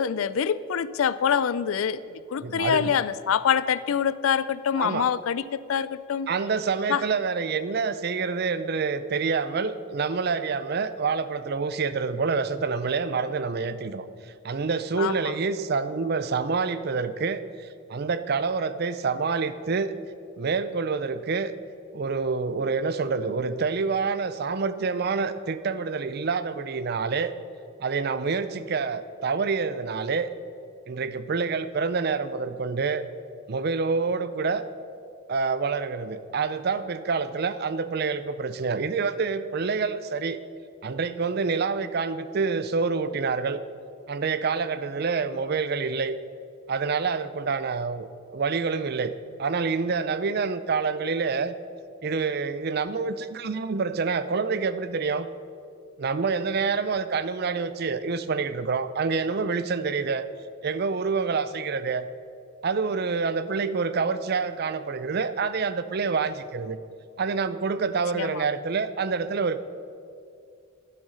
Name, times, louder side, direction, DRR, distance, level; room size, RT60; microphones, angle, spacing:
voice 1, 0.0-2.0 2.3-6.3 6.9-7.0 15.0-15.2 68.1-68.4, left 7 dB, 90° left, 17 dB, 0.4 m, -25 dB
voice 2, 2.4-2.9 4.8-5.1 6.3-14.1 14.4-19.9 20.4-21.5 21.9-27.3 27.8-30.3 30.9-33.0 33.5-34.7 35.3-40.4 40.8-43.6 44.1-46.2 46.7-49.1 49.4-51.5 52.0-55.3 56.0-60.3 60.6-62.0 62.6-66.8 67.2-69.6, right 4 dB, 50° right, 13 dB, 0.5 m, -27 dB
12.0 x 7.3 x 5.5 m, 2.5 s
head